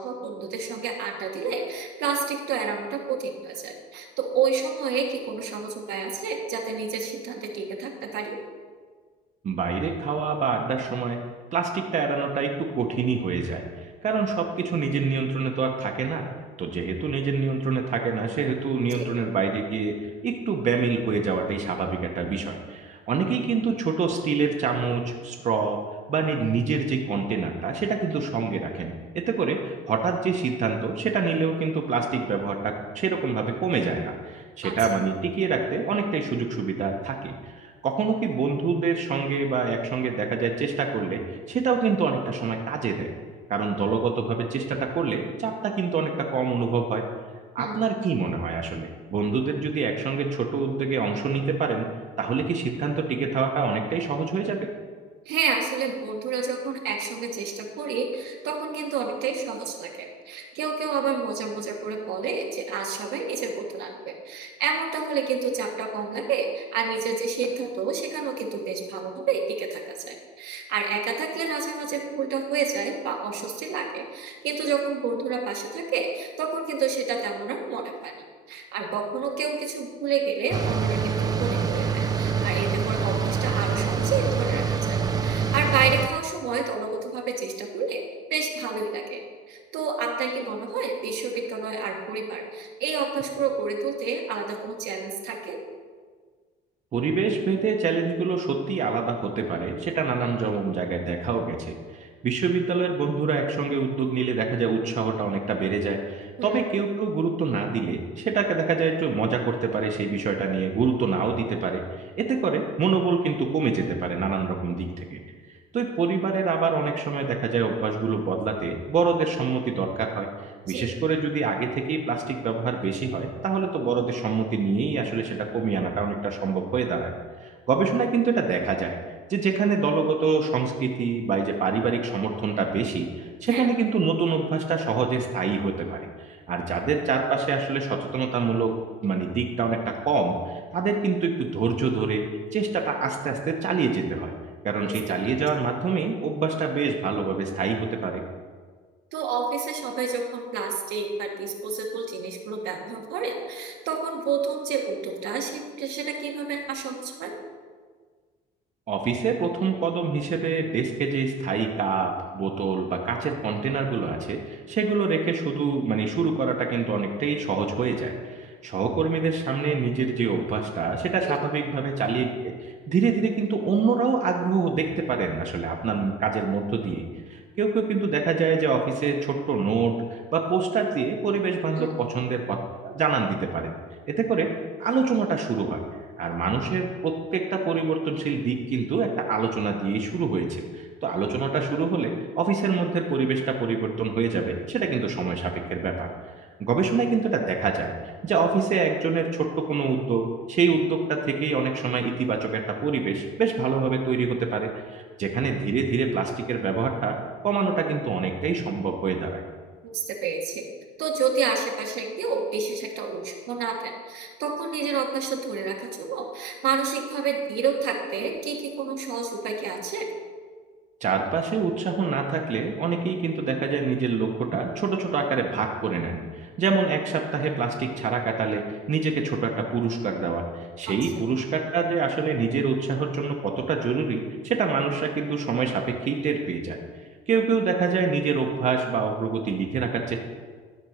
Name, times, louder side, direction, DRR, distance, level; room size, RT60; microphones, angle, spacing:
voice 1, 0.0-8.4 18.9-19.1 34.6-34.7 47.6-47.8 55.2-78.1 78.5-88.0 88.3-89.2 89.5-95.6 106.4-106.6 120.6-120.9 133.5-133.7 144.8-144.9 149.1-157.3 171.2-171.3 181.8-181.9 209.8-210.6 211.0-220.1 230.9-231.2, right 6 dB, 85° right, 1 dB, 1.5 m, -29 dB
voice 2, 9.4-11.2 11.5-16.2 16.6-25.8 26.1-41.2 41.5-43.1 43.5-47.0 47.5-51.9 52.2-54.7 96.9-115.2 115.7-127.1 127.4-129.0 129.3-142.2 142.5-144.3 144.6-148.2 158.9-177.0 177.3-183.8 184.1-184.5 184.8-185.8 186.2-196.3 196.6-207.2 207.4-209.4 221.0-236.8 237.3-240.2, right 5 dB, 45° right, 3 dB, 1.0 m, -26 dB
sound 1, 80.5-86.1, right 6 dB, 20° right, 0.6 m, -25 dB
12.0 x 4.4 x 6.4 m, 1.5 s
cardioid pair, 110°, 17 cm